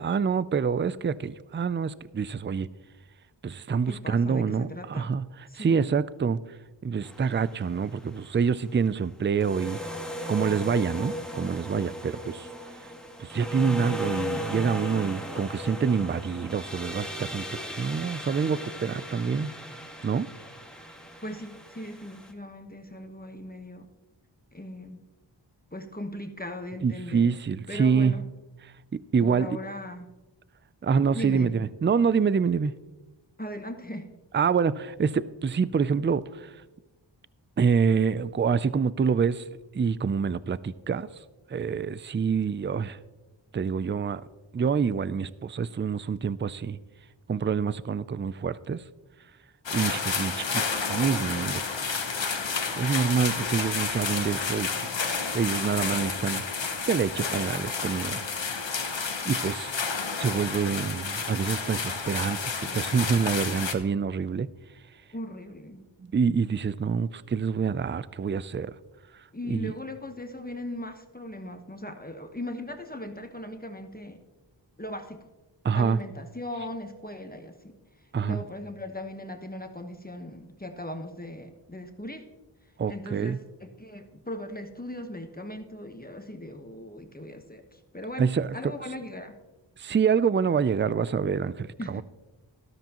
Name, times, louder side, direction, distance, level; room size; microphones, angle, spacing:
voice 1, 0.0-2.7 3.4-5.3 5.5-6.4 6.8-9.8 10.3-12.5 13.2-19.5 20.0-20.3 26.8-28.3 28.9-29.6 30.8-32.7 34.3-36.5 37.6-39.5 39.7-41.1 41.5-43.0 43.5-44.2 44.5-46.8 47.3-48.8 49.7-50.6 50.9-51.6 51.9-52.0 52.7-54.9 55.3-56.4 56.9-58.2 58.9-59.8 60.2-64.5 66.1-68.7 69.5-69.7 75.6-76.0 78.1-78.4 82.8-83.4 88.2-88.7 89.8-92.0, right 6 dB, 25° right, 0.4 m, -26 dB
voice 2, 3.8-5.1 5.5-5.9 21.2-23.9 24.5-25.0 25.7-27.2 27.7-28.2 29.2-30.0 31.1-31.6 33.4-34.1 65.1-65.8 69.3-74.2 74.8-75.2 75.7-77.7 78.2-82.3 82.9-89.4 91.8-92.0, left 1 dB, 20° left, 1.2 m, -38 dB
sound 1, 7.0-8.5 9.4-22.3, equal, ahead, 1.5 m, -37 dB
sound 2, 49.7-63.7, left 5 dB, 75° left, 1.1 m, -30 dB
13.0 x 12.5 x 3.0 m
wide cardioid pair, 45°, 45 cm